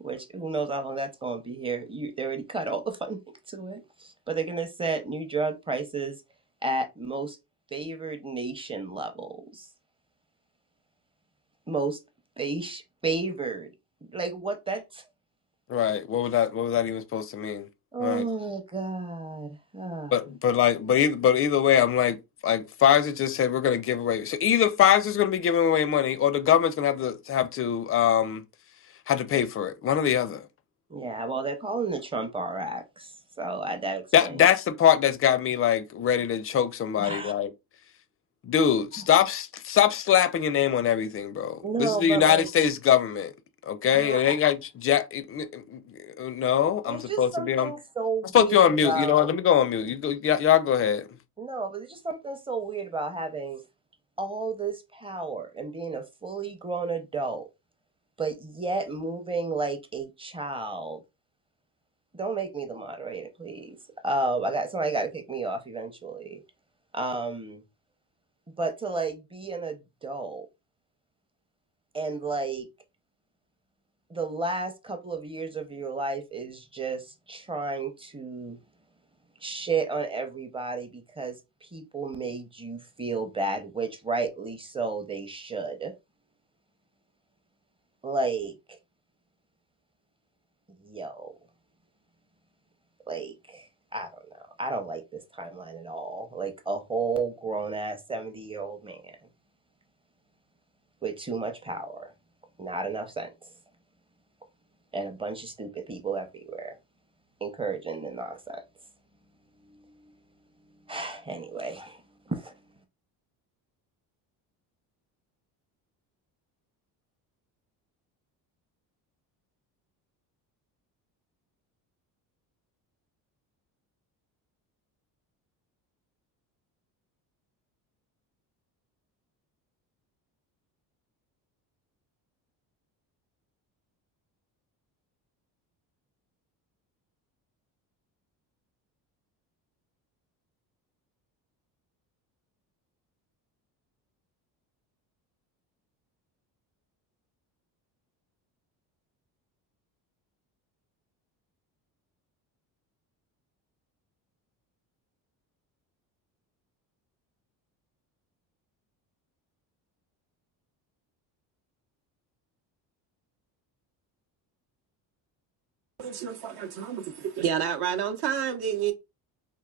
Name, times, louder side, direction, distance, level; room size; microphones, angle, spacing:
voice 1, 0.0-3.2 3.5-6.2 6.6-7.4 7.7-9.7 11.7-12.0 12.4-13.7 14.1-15.0 17.9-20.1 30.9-33.1 33.4-34.5 37.0-37.3 39.0-39.1 41.6-42.5 43.9-44.4 46.9-49.3 51.4-53.6 54.2-57.5 58.2-61.0 62.1-63.8 64.0-66.4 66.9-67.6 68.6-70.5 71.9-72.7 74.1-78.6 79.4-81.4 81.7-85.9 88.0-88.5 90.8-91.3 93.1-93.7 93.9-94.2 94.6-99.2 101.0-102.1 102.6-103.3 104.9-106.8 107.4-108.6 109.6-110.1 110.9-112.0 112.3-112.5, right 3 dB, 10° right, 0.6 m, -32 dB
voice 2, 15.7-17.7 18.0-18.2 20.1-22.2 22.4-28.4 29.1-30.5 34.1-37.5 38.4-43.3 43.6-47.7 48.3-51.1, left 9 dB, 30° left, 0.4 m, -23 dB
voice 3, 166.0-168.9, right 8 dB, 60° right, 0.7 m, -29 dB
3.7 x 2.7 x 2.2 m
supercardioid pair, 95°, 44 cm